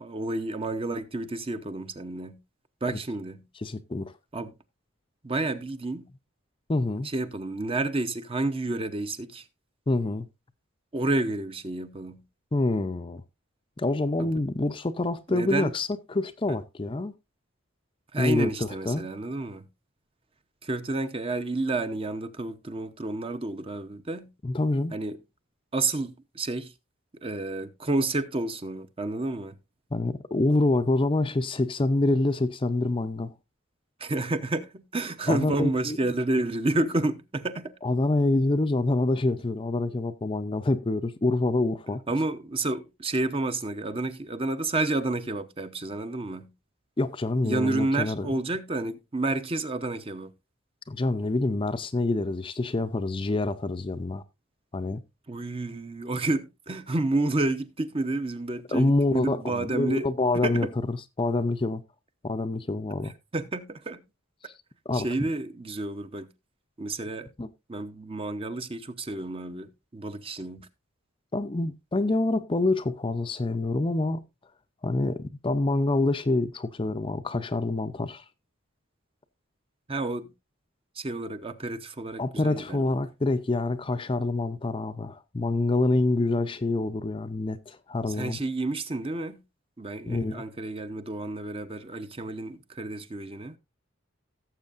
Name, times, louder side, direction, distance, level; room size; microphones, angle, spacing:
voice 1, 0.0-2.4 2.8-3.4 4.3-4.5 5.2-6.1 7.0-9.5 10.9-12.2 14.2-14.3 15.3-15.7 18.1-19.7 20.6-24.3 24.9-25.2 25.7-26.7 27.2-29.6 34.0-37.7 42.1-46.5 47.4-50.3 55.3-60.1 60.3-60.7 63.3-64.0 64.9-66.3 66.8-67.3 67.7-70.7 79.9-80.3 80.9-83.0 88.1-89.4 89.8-93.6, right 2 dB, 25° right, 0.7 m, -30 dB
voice 2, 3.6-4.1 6.7-7.1 9.9-10.3 12.5-13.2 13.8-17.1 18.2-19.0 24.4-24.9 29.9-33.3 35.3-36.0 37.8-42.0 47.0-48.3 50.9-54.2 54.7-55.0 58.7-61.8 62.2-63.1 64.4-64.5 64.9-65.1 67.4-67.5 71.3-74.2 74.8-78.2 82.2-88.4 90.0-90.4, left 2 dB, 25° left, 0.5 m, -26 dB
17.5 x 7.4 x 2.5 m
head